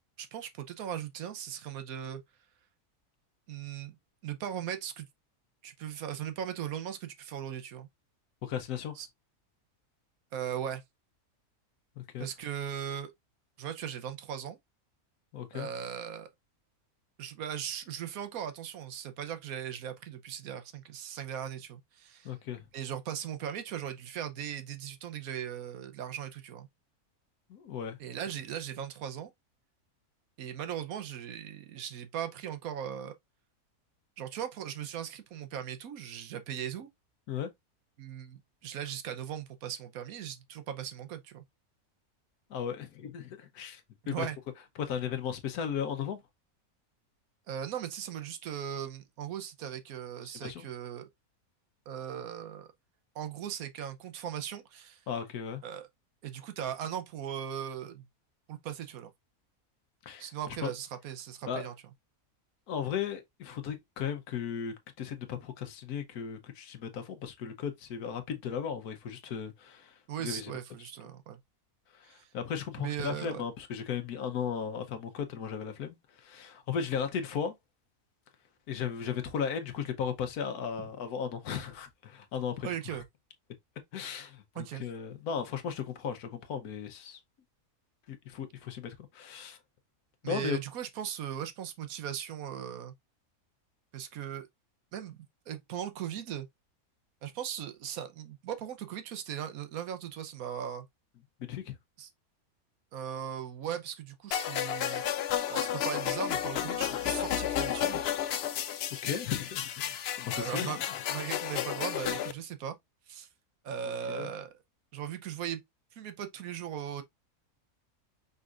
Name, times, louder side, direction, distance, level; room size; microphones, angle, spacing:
voice 1, 0.2-2.2 3.5-4.0 4.2-5.1 5.6-7.9 8.9-9.1 10.3-10.8 12.2-13.1 13.6-14.6 15.5-16.3 17.2-22.3 22.7-26.7 28.0-29.3 30.4-33.1 34.2-36.9 38.0-41.4 44.0-44.4 47.5-51.1 51.9-52.7 53.1-55.0 55.6-55.9 56.2-58.1 58.5-59.1 60.2-61.7 70.1-71.4 72.1-72.3 72.8-73.4 80.8-80.9 82.6-83.1 84.5-84.8 90.2-92.9 93.9-94.5 94.9-95.2 95.5-96.5 97.2-100.9 102.0-102.1 102.9-105.1 105.5-108.0 110.3-110.8 111.1-112.8 113.1-113.3 113.6-114.5 114.9-115.6 115.9-117.0, right 9 dB, 75° right, 1.2 m, -38 dB
voice 2, 8.4-8.9 12.0-12.3 15.3-15.7 22.2-22.6 27.5-28.0 37.3-37.5 42.5-43.8 44.1-44.3 44.8-46.2 50.4-50.6 55.1-55.6 60.0-60.3 60.6-60.7 61.5-61.7 62.7-69.9 70.2-70.5 71.9-77.5 78.7-82.7 83.9-84.4 84.7-87.2 88.1-89.6 90.2-90.6 101.4-101.7 109.0-110.8 113.8-114.3, left 7 dB, 85° left, 1.4 m, -36 dB
sound 1, 104.3-112.3, left 10 dB, 70° left, 0.6 m, -32 dB
5.5 x 3.9 x 2.5 m
omnidirectional pair, 1.6 m